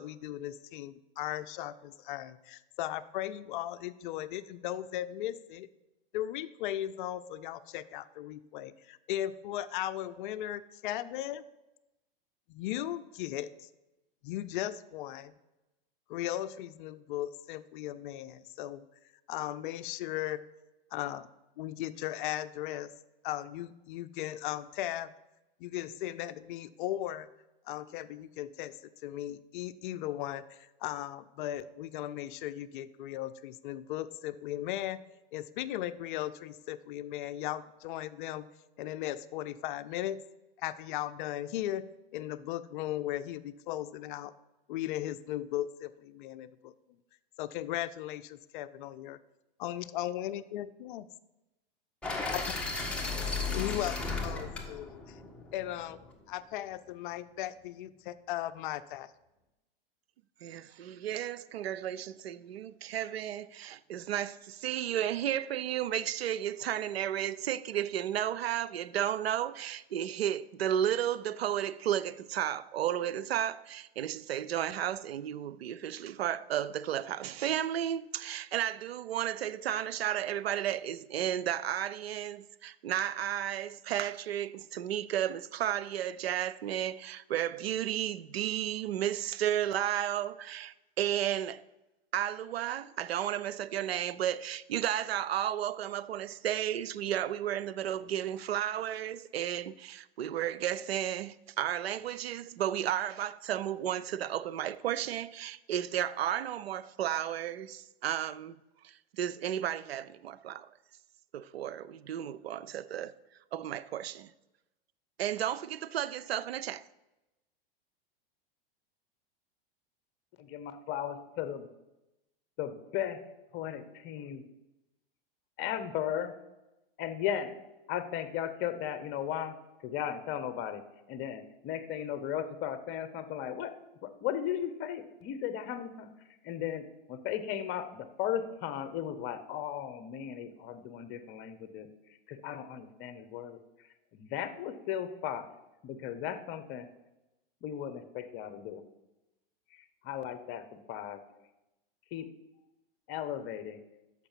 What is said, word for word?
we do in this team. Iron sharpens iron. So I pray you all enjoyed it. And those that missed it, the replay is on, so y'all check out the replay. And for our winner, Kevin, you get, you just won Griotry's new book, Simply a Man. So um, make sure uh, we get your address. Um, you you can um, tab, you can send that to me, or um, Kevin, you can text it to me, e- either one. Uh, but we're gonna make sure you get Griotry's new book, Simply a Man. And speaking of Griotry, Simply a Man, y'all join them in the next forty-five minutes after y'all done here in the book room, where he'll be closing out reading his new book, Simply a Man, in the book room. So congratulations, Kevin, on your on on winning your class. You welcome. And um, I pass the mic back to you, uh, my time. Yes, yes. Congratulations to you, Kevin. It's nice to see you and hear from you. Make sure you're turning that red ticket. If you know how, if you don't know, you hit the little, the poetic plug at the top, all the way at the top, and it should say join house, and you will be officially part of the Clubhouse family. And I do want to take the time to shout out everybody that is in the audience. Not Eyes, Patrick, Miss Tamika, Miss Claudia, Jasmine, Rare Beauty, D, Mister Lyle, and Alua. I don't want to mess up your name, but you guys are all welcome up on the stage. We are we were in the middle of giving flowers, and we were guessing our languages, but we are about to move on to the open mic portion. If there are no more flowers, um, does anybody have any more flowers before we do move on to the open mic portion? And don't forget to plug yourself in the chat. I give my flowers to the, the best poetic team ever. And yet, I think y'all killed that. You know why? Because y'all didn't tell nobody. And then next thing you know, Griotry started saying something like, what What did you just say? He said that how many times? And then when Faye came out the first time, it was like, oh man, they are doing different languages because I don't understand his words. That was still fire because that's something we wouldn't expect y'all to do. I like that surprise. Keep elevating,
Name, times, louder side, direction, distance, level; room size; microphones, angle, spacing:
voice 1, 0.0-5.7 6.1-11.4 12.5-13.7 14.2-15.3 16.1-18.9 19.3-20.4 20.9-21.3 21.6-22.9 23.2-25.1 25.6-27.3 27.7-28.7 29.0-35.0 35.3-38.4 38.8-40.2 40.6-44.3 44.7-46.7 47.4-49.2 49.6-51.1 53.5-55.2 55.5-56.0 56.3-59.1, left 13 dB, 55° left, 0.5 m, -37 dB
sound 1, 52.0-56.1, left 3 dB, 5° left, 1.5 m, -35 dB
voice 2, 60.4-91.6 92.1-108.6 108.8-110.7 111.3-113.1 113.5-114.3 115.2-116.8, right 11 dB, 85° right, 0.5 m, -33 dB
voice 3, 120.4-121.7 122.6-123.2 123.5-124.4 125.6-126.3 127.0-127.6 127.9-129.5 129.8-130.8 131.1-133.7 134.0-136.1 136.4-141.9 142.3-143.6 144.1-145.5 145.8-146.9 147.6-148.8 149.7-151.2 152.1-152.3 153.1-153.8, left 10 dB, 40° left, 0.9 m, -36 dB
6.8 x 5.9 x 7.3 m
hypercardioid pair, 115°, 30 cm